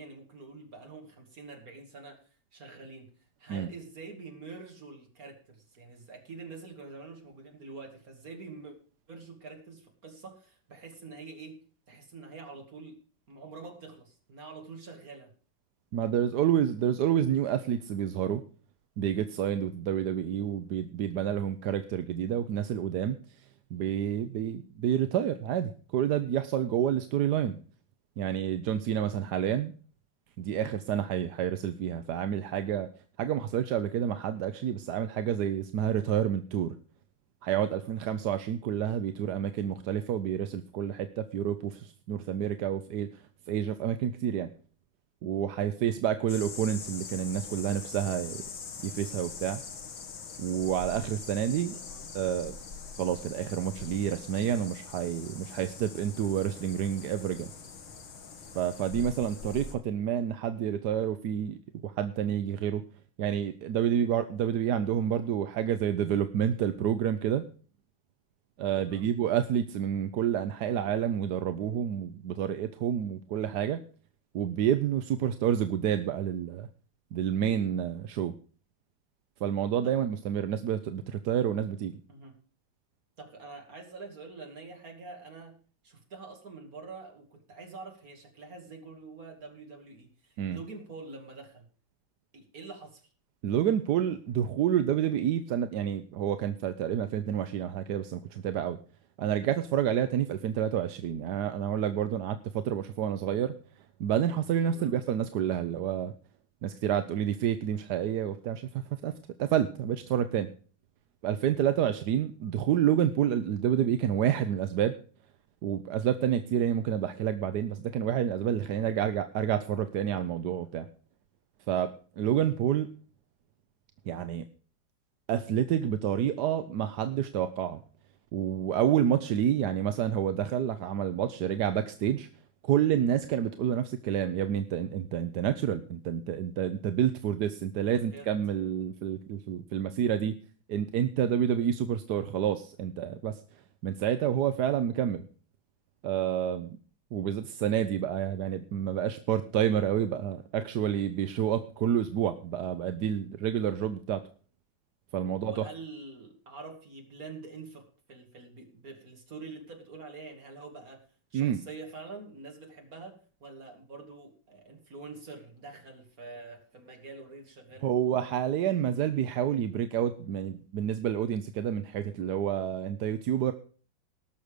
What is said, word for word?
يعني ممكن نقول بقى لهم خمسين أربعين سنه شغالين. هل مم. ازاي بيمرجوا الكاركترز؟ يعني إز- اكيد الناس اللي كانوا زمان مش موجودين دلوقتي، فازاي بيمرجوا الكاركترز في القصه بحيث ان هي ايه، تحس ان هي على طول عمرها ما بتخلص، انها على طول شغاله. ما there's always there's always new athletes بيظهروا بيجيت signed with دبليو دبليو اي وبيتبنى لهم كاركتر جديده، والناس القدام بي بي بيريتاير عادي. كل ده بيحصل جوه الستوري لاين. يعني جون سينا مثلا حاليا دي اخر سنه هي- هيرسل فيها، فعامل حاجه حاجه ما حصلتش قبل كده مع حد اكشلي، بس عامل حاجه زي اسمها ريتايرمنت تور. هيقعد ألفين وخمسة وعشرين كلها بيتور اماكن مختلفه وبيرسل في كل حته في يوروب وفي نورث امريكا وفي إيه في ايجا، في اماكن كتير يعني. وهيفيس بقى كل الاوبوننتس اللي كان الناس كلها نفسها يفيسها وبتاع. وعلى اخر السنه دي آه خلاص كده اخر ماتش ليه رسميا، ومش هي مش هيستيب انتو ريسلينج رينج ايفر اجين. فدي مثلا طريقه ما ان حد يريتاير وفي وحد تاني يجي غيره. يعني دبليو دبليو عندهم برضو حاجه زي ديفلوبمنتال بروجرام كده. آه بيجيبوا اثليتس من كل انحاء العالم ويدربوهم بطريقتهم وبكل حاجه، وبيبنوا سوبر ستارز جداد بقى لل للمين شو. فالموضوع طب دايما مستمر، ناس بت- بتريتاير وناس بتيجي. مهم. طب انا عايز اسالك سؤال، لان هي حاجه انا شفتها اصلا من بره وكنت عايز اعرف هي شكلها ازاي جوه دبليو دبليو اي. امم لوجن بول لما دخل ايه اللي حصل؟ لوجان بول دخوله ل دبليو دبليو اي في سنه، يعني هو كان في تقريبا ألفين واتنين وعشرين او حاجه كده، بس ما كنتش متابع قوي. انا رجعت اتفرج عليها تاني في ألفين وتلاتة وعشرين. يعني انا أنا هقول لك برضو، انا قعدت فتره بشوفها وانا صغير. بعدين حصل لي نفس اللي بيحصل للناس كلها، اللي هو ناس كتير قعدت تقول لي دي فيك، دي مش حقيقيه وبتاع مش عارف، اتقفلت ما بقتش اتفرج تاني. في ألفين وتلاتة وعشرين دخول لوجان بول الدبليو دبليو اي كان واحد من الاسباب، واسباب تانية كتير يعني ممكن ابقى احكي لك بعدين، بس ده كان واحد من الاسباب اللي خلاني ارجع ارجع ارجع اتفرج تاني على الموضوع وبتاع. فلوجان بول يعني اثليتيك بطريقه ما حدش توقعها. واول ماتش ليه، يعني مثلا هو دخل عمل ماتش رجع باك ستيج، كل الناس كانت بتقول له نفس الكلام: يا ابني انت انت انت ناتشورال، انت انت انت انت بيلت فور ذس، انت لازم بجد؟ تكمل في ال- في في المسيره دي. انت انت دبليو دبليو اي سوبر ستار خلاص انت بس. من ساعتها وهو فعلا مكمل. آه وبالذات السنه دي بقى، يعني ما بقاش بارت تايمر قوي، بقى اكشوالي بيشو اب كل اسبوع، بقى بقى دي الريجولار جوب بتاعته. فالموضوع تحفه. وهل عرف يبلند ان في في ال- في ال- في الستوري اللي انت بتقول عليها؟ يعني هل هو بقى امم شخصية فعلا الناس بتحبها، ولا برضو انفلونسر دخل في في مجال اوريدي شغال؟ هو حاليا ما زال بيحاول يبريك اوت، يعني بالنسبه للاودينس كده، من حته اللي هو انت يوتيوبر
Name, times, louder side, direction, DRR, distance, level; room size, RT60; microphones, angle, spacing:
voice 1, 0.0-2.2 2.5-3.1 3.4-8.8 9.1-11.6 11.9-13.0 13.3-15.3 37.7-38.0 45.8-45.9 51.7-52.1 68.7-69.1 79.8-80.0 82.1-82.4 83.2-85.6 85.8-91.7 92.3-93.1 104.6-105.0 137.9-138.3 155.2-161.0 161.3-167.9, right 4 dB, 45° right, 3 dB, 2.9 m, -46 dB
voice 2, 15.9-18.4 19.0-23.2 23.7-27.6 28.2-29.7 30.4-32.9 33.2-36.8 37.4-43.2 43.5-44.5 45.2-48.4 48.8-49.6 50.4-51.7 52.1-52.6 53.0-57.5 58.5-62.8 63.2-67.4 68.6-73.8 74.3-76.7 77.1-78.3 79.4-81.9 90.4-90.6 93.4-98.8 99.2-103.5 104.0-106.1 106.6-109.1 109.4-110.5 111.2-114.9 115.6-120.9 121.7-121.9 122.2-122.9 124.1-124.4 125.3-127.8 128.3-132.3 132.6-140.3 140.7-143.4 143.8-145.2 146.0-146.8 147.1-154.2 155.1-155.7 161.3-161.6 167.8-173.5, right 9 dB, 65° right, 10 dB, 1.2 m, -29 dB
sound 1, 46.3-59.8, left 5 dB, 70° left, 2.2 m, -43 dB
19.0 x 6.4 x 5.1 m, 0.40 s
omnidirectional pair, 2.2 m